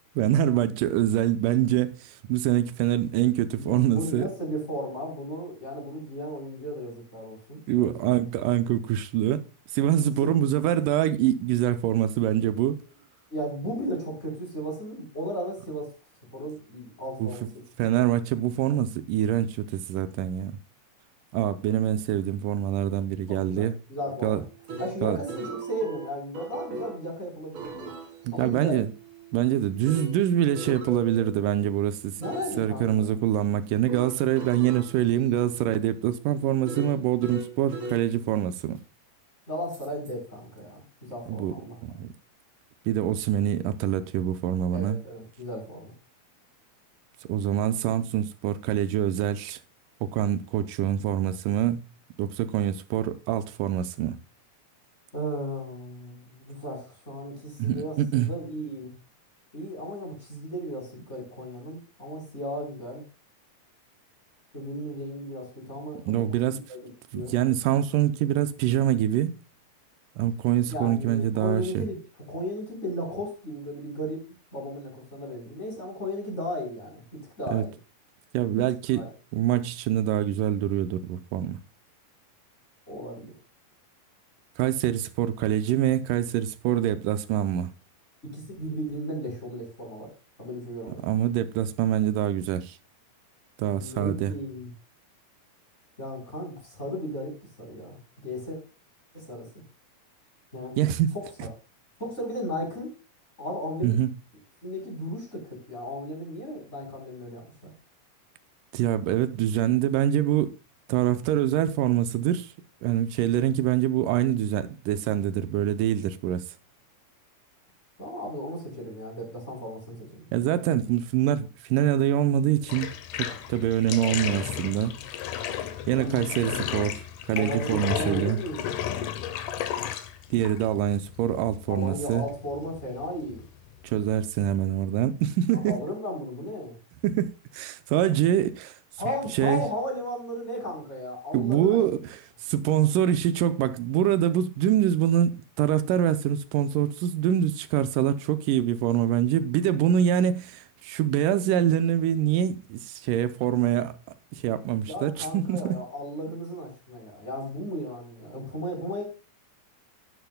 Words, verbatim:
Fenerbahçe özel bence bu seneki Fener'in en kötü Bu forması nasıl bir forma? Bunu yani bunu giyen oyuncuya da yazıklar olsun. bu Anka, Anka Kuşlu. Sivasspor'un bu sefer daha iyi- güzel forması bence bu. Yani bu bile çok kötü Sivas'ın. Ona rağmen Sivasspor'un alt Bu F- forması seçtim. Fenerbahçe bu forması iğrenç ötesi zaten ya. Aa, benim en sevdiğim formalardan biri Çok güzel. geldi. Güzel Gal forma. Ya şu Gal yakasını çok sevmiyorum. Yani daha güzel bir yaka yapılabilirdi. Ama ya güzel. bence bence de düz düz bile şey yapılabilirdi bence burası, Yani sarı kanka. kırmızı kullanmak yerine. Galatasaray, ben yine söyleyeyim, Galatasaray deplasman forması mı, Bodrumspor kaleci forması mı? Galatasaray dev kanka ya. Güzel forma Bu ama. bir de Osimhen'i hatırlatıyor bu forma bana. Evet evet. Güzel forma. O zaman Samsunspor kaleci özel Okan Koçuk'un forması mı, yoksa Konyaspor alt forması mı? Hmm, güzel. Şu an ikisi de aslında iyi. İyi ama ya bu çizgileri biraz garip Konya'nın. Ama siyahı güzel. Öbürünün rengi biraz kötü ama O çok biraz, güzel gözüküyor. yani Samsun'unki biraz pijama gibi ama Konyaspor'unki Yani bence daha Konya'nınki şey. de Konya'nınki de Lacoste gibi böyle bir garip babamın Lacoste'larına benziyor. Neyse ama Konya'nınki daha iyi yani. Bir tık daha iyi. Evet. Ya Bir tık daha belki iyi. maç içinde daha güzel duruyordur bu forma. Olabilir. Kayserispor kaleci mi, Kayserispor deplasman mı? İkisi birbirinden leş oldu leş formalar. Ha, böyle bir şey görmedim. Ama deplasman bence daha güzel. Daha sade. Rengi. Ya kan sarı bir garip bir sarı ya. G S sarısı. Yani çok sarı. Çok sarı bir de Nike'ın abi Hı amblemin hı. üstündeki duruş da kötü ya. Amblemi niye Nike amblemini öyle yapmışlar? Ya evet, düzenli. Bence bu taraftar özel formasıdır. Yani şeylerinki bence bu aynı düzen desendedir. Böyle değildir burası. Ama abi onu seçelim ya. Deplasman formasını seçelim. Ya zaten bunlar final adayı olmadığı için çok tabii önemi olmuyor aslında. Yine Kayserispor kaleci Kayserispor formasıyla. iyi seçim. Diğeri de Alanyaspor alt Alanya forması. alt forma fena iyi. Çözersin hemen oradan. Abi alırım ben bunu. Bu ne? Sadece Tav Tav şey, havalimanları ne kanka ya? Allah'ını bu aşkına. sponsor işi çok, bak burada bu dümdüz, bunun taraftar versiyonu sponsorsuz dümdüz çıkarsalar çok iyi bir forma bence. Bir de bunu yani şu beyaz yerlerini bir niye şeye, formaya şey Ya yapmamışlar? kanka ya Allah'ınızın aşkına ya. Ya bu mu yani ya? Puma Puma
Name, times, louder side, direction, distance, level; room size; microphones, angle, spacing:
voice 1, 0.2-4.3 7.7-9.4 9.7-12.8 17.2-17.3 17.8-20.6 21.3-23.7 24.2-24.4 25.0-25.2 28.3-28.9 29.3-32.1 32.6-38.8 41.3-41.5 41.8-42.1 42.9-45.0 47.3-49.6 50.1-51.9 52.2-54.2 57.6-58.3 66.1-66.6 67.1-69.3 70.2-71.8 77.5-77.6 78.3-79.0 79.3-81.6 84.6-87.7 91.0-92.8 93.6-94.3 100.8-101.1 103.8-104.1 108.7-110.5 110.9-112.5 112.8-116.4 120.3-122.9 123.2-125.0 125.9-128.4 130.3-132.3 133.8-135.7 137.0-138.8 139.3-139.6 141.3-145.3 145.6-153.9 154.3-155.8, right 11 dB, 90° right, 2.2 m, -25 dB
voice 2, 3.5-8.2 10.2-10.4 10.7-10.8 13.3-15.9 16.3-17.5 23.3-24.4 24.8-27.9 28.3-28.8 32.2-33.1 39.5-41.8 44.7-45.9 55.1-58.9 59.5-63.0 64.5-67.4 70.6-72.0 72.3-74.2 74.5-77.8 78.5-78.6 78.9-79.1 82.9-83.3 88.2-90.1 90.4-91.1 93.7-94.7 96.0-97.3 97.6-98.6 99.1-99.6 100.5-100.8 101.1-101.5 102.0-102.9 103.4-104.0 104.6-107.7 118.0-120.3 125.9-126.9 127.3-128.7 131.7-133.4 135.5-136.8 139.0-141.8 154.8-159.0, equal, 20° left, 3.7 m, -35 dB
sound 1, 24.4-27.0 27.5-31.6 32.2-32.6 33.9-38.0 39.7-40.1, right 2 dB, 45° right, 2.5 m, -38 dB
Bathtub (filling or washing), 122.6-134.3, left 10 dB, 80° left, 2.3 m, -34 dB
11.0 x 10.5 x 2.2 m
omnidirectional pair, 3.7 m